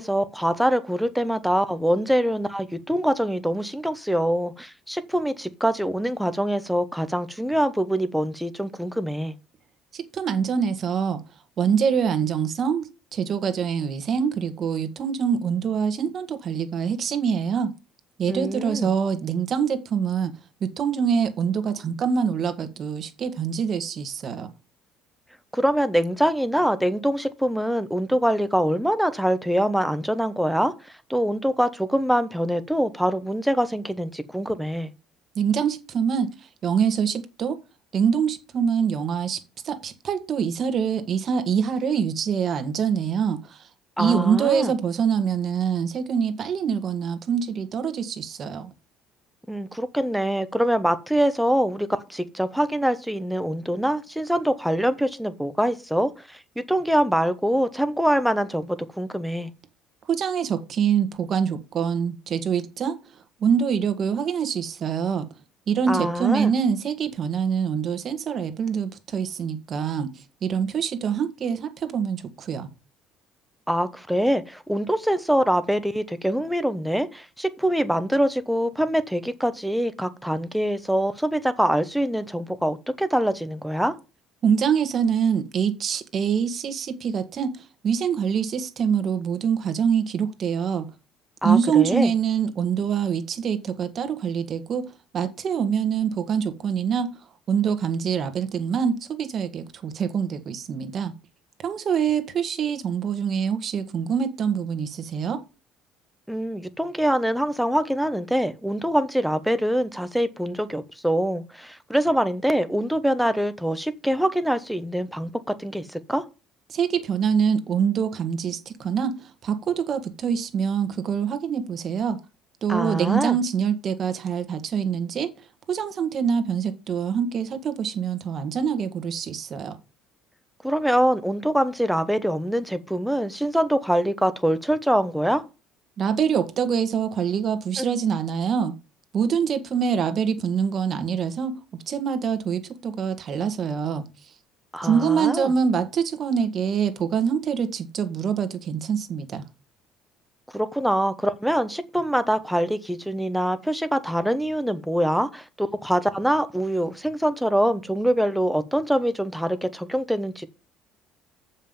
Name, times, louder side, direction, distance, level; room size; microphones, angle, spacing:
voice 1, 0.0-9.3 18.3-18.9 25.5-30.7 31.1-34.9 44.0-44.7 49.5-59.5 65.9-66.5 73.7-83.9 91.4-92.1 106.3-116.2 122.7-123.4 130.6-135.4 137.8-138.0 144.7-145.5 150.5-160.5, equal, ahead, 1.0 m, -24 dB
voice 2, 9.9-11.2 11.6-17.7 18.2-20.3 20.6-24.5 35.3-36.3 36.6-37.6 37.9-43.7 44.0-48.7 60.1-63.0 63.4-65.3 65.7-72.7 84.4-87.5 87.8-90.9 91.4-97.1 97.5-101.1 101.6-105.4 116.7-122.2 122.6-125.3 125.7-129.8 136.0-138.7 139.1-141.5 141.9-144.0 144.8-149.4, right 7 dB, 45° right, 1.6 m, -25 dB
7.2 x 5.6 x 7.2 m
cardioid pair, 110°, 0 cm